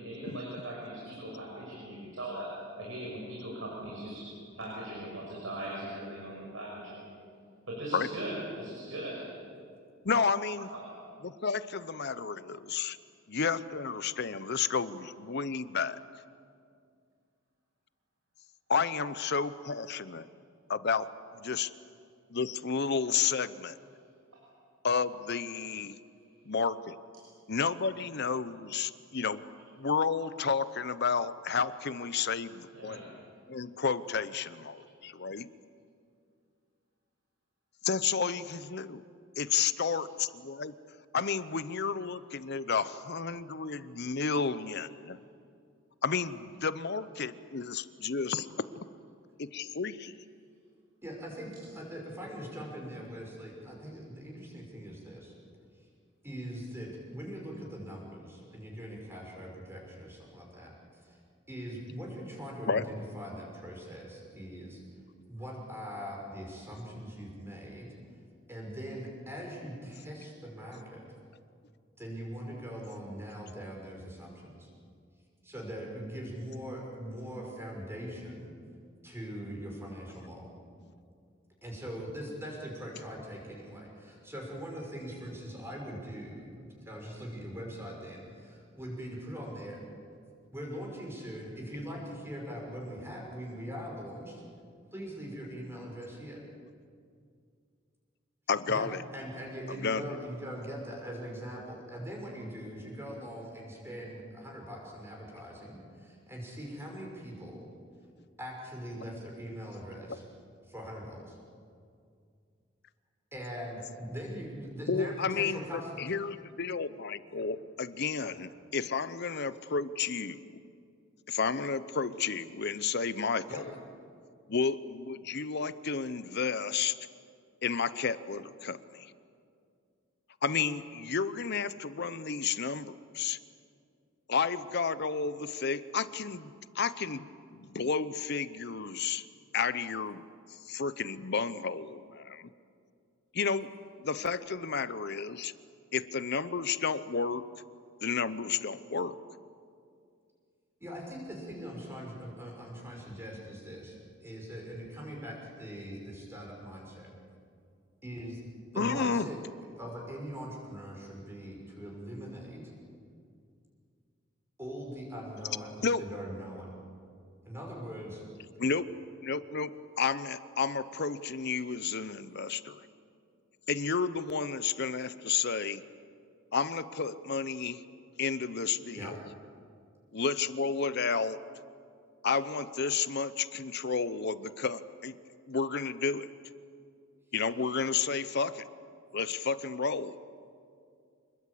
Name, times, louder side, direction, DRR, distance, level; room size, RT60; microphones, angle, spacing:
voice 1, 0.0-4.3 4.5-7.0 7.7-9.3 10.5-11.0 24.3-24.4 26.2-26.4 27.1-27.2 29.1-29.2 32.7-33.1 34.7-34.8, right 1 dB, 85° right, -3 dB, 6.1 m, -40 dB
voice 2, 10.0-10.7 11.2-13.0 13.3-16.0 18.7-20.3 20.7-21.1 21.3-21.7 22.3-23.7 24.8-26.0 26.5-27.0 27.5-29.4 29.8-33.1 33.5-35.5 37.8-39.0 39.4-40.7 41.1-45.2 46.0-48.5 49.4-50.1 62.7-62.8 98.5-99.0 99.7-100.1 114.9-120.5 121.3-123.7 124.5-126.9 127.6-129.1 130.4-133.4 134.3-139.2 139.5-140.2 140.7-142.5 143.3-143.7 144.0-145.5 145.9-147.4 148.0-149.2 158.8-159.3 165.8-166.0 168.6-168.9 169.2-172.9 173.7-175.8 176.5-177.8 178.2-179.2 180.1-181.4 182.2-185.2 185.5-186.3 187.3-188.7 189.1-190.1, left 5 dB, 55° left, 15 dB, 0.8 m, -31 dB
voice 3, 51.0-55.3 56.2-61.2 61.5-64.8 65.3-67.9 68.5-71.1 72.0-74.7 75.4-78.5 79.0-80.5 81.6-89.8 90.5-94.4 94.9-96.4 98.7-107.6 108.4-110.2 110.7-111.4 113.3-116.0 117.3-117.4 118.2-118.3 123.5-123.6 150.8-157.1 158.0-158.4 158.7-159.4 159.8-162.6 164.6-166.7 167.4-168.2 178.9-179.1, equal, 15° right, -1 dB, 6.0 m, -42 dB
27.0 x 21.0 x 8.6 m, 2.3 s
head